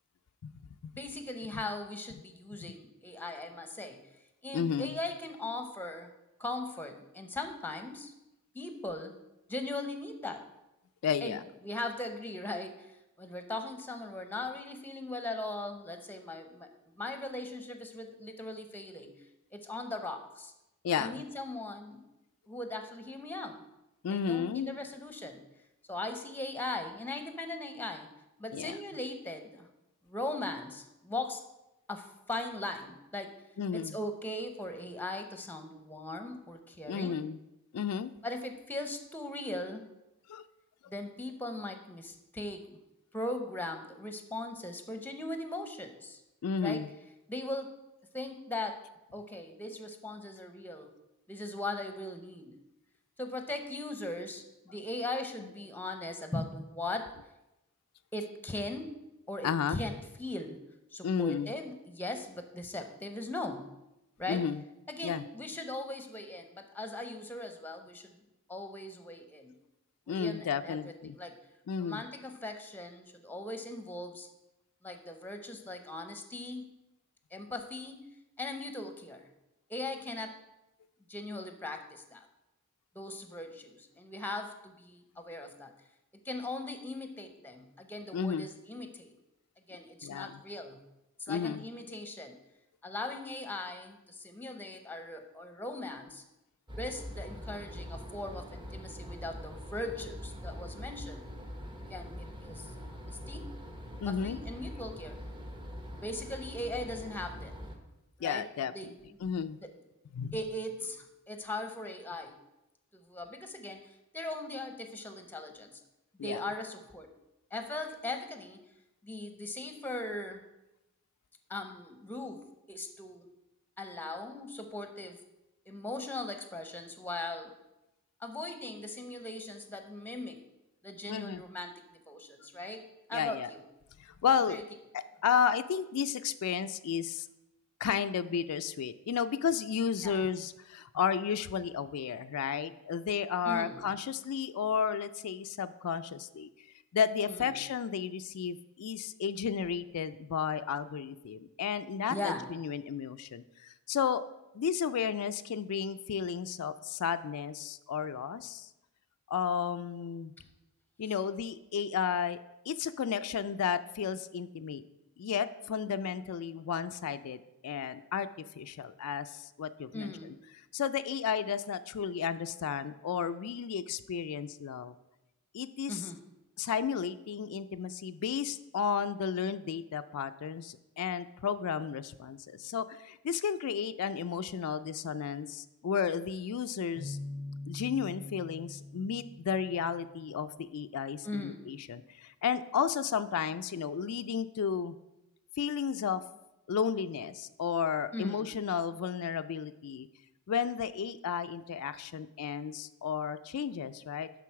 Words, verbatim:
basically how we should be using A I, I I must say. And Mm-hmm. A I can offer comfort, and sometimes people genuinely need that. Yeah, yeah. And we have to agree, right? When we're talking to someone, we're not really feeling well at all. Let's say my my, my relationship is rit- literally failing. It's on the rocks. I Yeah. need someone who would actually hear me out. I don't need a Mm-hmm. resolution. So I see A I and I depend on A I. But Yeah. simulated romance walks a fine line. Like it's Mm-hmm. okay for A I to sound warm or caring, Mm-hmm. Mm-hmm. but if it feels too real, then people might mistake programmed responses for genuine emotions, Mm-hmm. right? They will think that, okay, these responses are real. This is what I will need. To protect users, the A I should be honest about what it can or it Uh-huh. can't feel. Mm-hmm. Supportive, yes, but deceptive is no, right? Mm-hmm. Yeah. Again, we should always weigh in, but as a user as well, we should always weigh in. Weigh in Mm, in everything. definitely. Like Mm-hmm. romantic affection should always involves like the virtues like honesty, empathy, and a mutual care. A I cannot genuinely practice that, those virtues, and we have to be aware of that. It can only imitate them. Again, the word is Mm-hmm. imitate. Again, it's Yeah. not real. It's like an Mm-hmm. imitation. Allowing A I to simulate our, our romance risks the encouraging a form of intimacy without the virtues that was mentioned. Again, it is honesty, empathy, Mm-hmm. and mutual care. Basically, A I doesn't have that, Yeah, right? definitely. The, Mm-hmm. the it, it's it's hard for A I to uh, because again they're only artificial intelligence. They Yeah. are a support. Eth- Ethically, the the safer um, rule is to allow supportive emotional expressions while avoiding the simulations that mimic the genuine Mm-hmm. romantic devotions. Right? How Yeah, about yeah. you? What are Well, your take? uh, I think this experience is kind of bittersweet, you know, because Yeah. users are usually aware, right? They are Mm-hmm. consciously or let's say subconsciously that the Mm-hmm. affection they receive is a generated by algorithm and not a Yeah. genuine emotion. So this awareness can bring feelings of sadness or loss, um, you know, the A I, it's a connection that feels intimate, yet fundamentally one sided and artificial, as what you've mentioned. Mm-hmm. So the A I does not truly understand or really experience love. It is Mm-hmm. simulating intimacy based on the learned data patterns and program responses. So this can create an emotional dissonance where the user's genuine feelings meet the reality of the A I's Mm-hmm. limitation. And also sometimes, you know, leading to feelings of loneliness or Mm-hmm. emotional vulnerability when the A I interaction ends or changes, right?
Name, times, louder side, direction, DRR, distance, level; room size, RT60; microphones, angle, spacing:
voice 1, 1.0-4.0 4.4-6.1 6.4-8.1 8.5-9.1 9.5-10.4 11.2-11.4 11.6-16.7 17.0-19.1 19.5-20.5 21.0-22.0 22.5-23.6 24.1-25.4 25.9-28.1 28.4-29.7 30.1-31.4 31.9-33.3 33.7-37.2 38.2-39.8 40.9-42.8 43.1-46.2 46.6-46.8 47.3-47.7 48.1-48.8 49.1-50.9 51.3-52.6 53.2-57.1 58.1-58.9 59.3-60.6 60.9-63.6 64.2-64.4 64.9-68.1 68.5-69.5 70.1-71.4 71.8-74.3 74.8-76.7 77.3-78.0 78.4-79.3 79.7-80.4 81.1-82.3 82.9-85.7 86.2-89.1 89.7-90.8 91.2-92.4 92.8-96.2 96.8-101.2 101.9-103.5 104.1-105.2 105.9-107.5 108.2-108.5 108.7-108.9 109.6-109.7 110.3-112.4 112.9-115.8 116.2-117.1 117.5-118.6 119.0-120.4 121.5-123.3 123.8-125.2 125.7-127.5 128.2-130.4 130.8-131.7 132.1-133.6 134.5-134.6 140.0-140.2 143.4-143.8 147.3-147.5 152.1-152.5 161.1-161.2 169.9-170.3 175.9-176.2 191.2-191.6 198.1-198.5, left 2 dB, 10° left, 6 dB, 0.7 m, -39 dB
voice 2, 4.5-5.0 11.0-11.4 20.8-21.2 24.0-24.8 28.5-28.8 33.6-34.0 36.9-37.4 37.7-38.1 40.3-40.4 46.4-46.9 59.4-59.8 61.0-61.5 64.3-64.6 65.0-65.2 70.1-71.2 71.7-72.0 88.1-88.5 90.0-90.4 91.3-91.6 104.0-104.4 108.2-108.9 109.2-109.6 110.1-110.4 116.2-116.4 131.1-131.4 133.1-133.5 134.0-134.6 134.9-137.3 137.8-146.5 146.9-154.3 154.5-158.7 159.3-160.3 161.0-162.4 162.7-164.8 165.2-168.3 168.6-170.1 170.7-174.9 175.5-176.0 176.6-187.2 187.7-194.9 195.6-196.2 196.7-200.1 200.5-204.3, left 7 dB, 85° left, 11 dB, 0.4 m, -33 dB
Air Conditioner, 96.7-107.8, equal, 20° right, 0.9 m, -43 dB
sound 1, 187.0-190.6, left 2 dB, 55° right, 3.4 m, -43 dB
11.0 x 3.9 x 5.7 m, 0.94 s
head